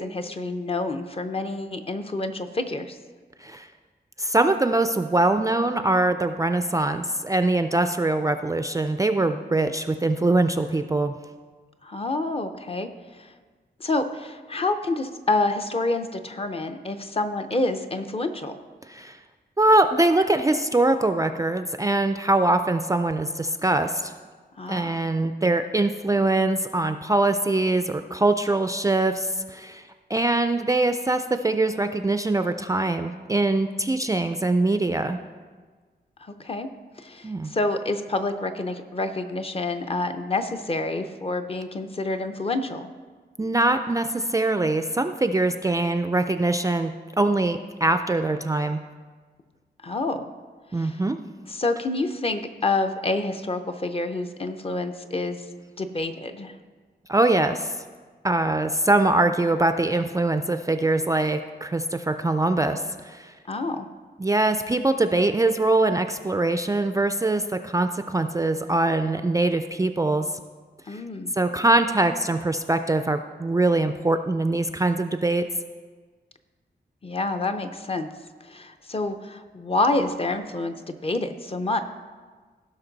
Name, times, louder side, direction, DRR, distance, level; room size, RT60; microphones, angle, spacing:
voice 1, 0.0-3.0 11.8-13.3 13.8-18.6 24.6-25.0 36.2-36.7 37.0-42.9 49.8-50.2 50.7-51.0 51.5-55.4 55.8-56.6 63.5-63.9 70.9-71.3 77.0-78.1 78.4-81.8, left 2 dB, 35° left, 7 dB, 0.6 m, -28 dB
voice 2, 4.2-11.1 18.9-19.2 19.6-24.1 24.7-35.2 37.2-37.5 43.4-48.8 50.7-51.2 57.1-57.8 58.2-63.3 64.2-70.3 71.3-75.5, right 2 dB, 20° right, 8 dB, 0.3 m, -23 dB
16.0 x 5.7 x 3.9 m, 1.4 s
wide cardioid pair, 150°, 18 cm